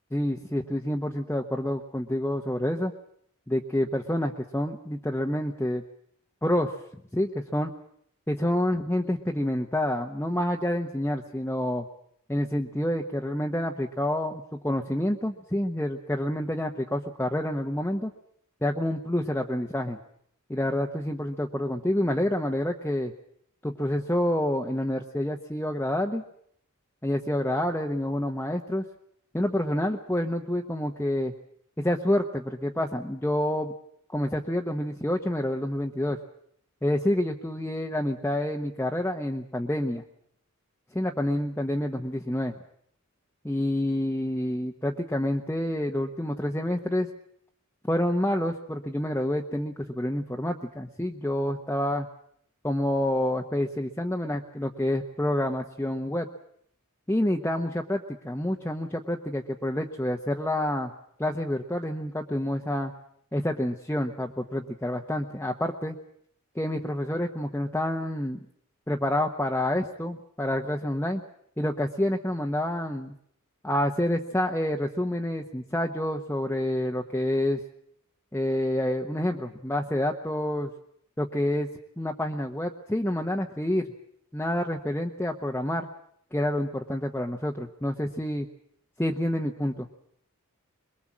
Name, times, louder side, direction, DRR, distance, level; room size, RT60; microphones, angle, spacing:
voice 1, 0.1-2.9 3.5-5.8 6.4-6.7 7.1-7.7 8.3-11.9 12.3-18.1 18.6-20.0 20.5-23.1 23.6-26.2 27.0-28.8 29.3-31.3 31.8-33.7 34.1-36.2 36.8-40.0 40.9-42.5 43.4-47.1 47.9-52.1 52.6-56.3 57.1-60.9 61.2-62.9 63.3-66.0 66.5-68.4 68.9-71.2 71.6-73.1 73.6-77.6 78.3-80.7 81.2-81.7 82.0-83.9 84.3-85.9 86.3-88.5 89.0-89.9, left 1 dB, 10° left, 2 dB, 0.9 m, -28 dB
23.0 x 22.0 x 7.4 m, 0.69 s
head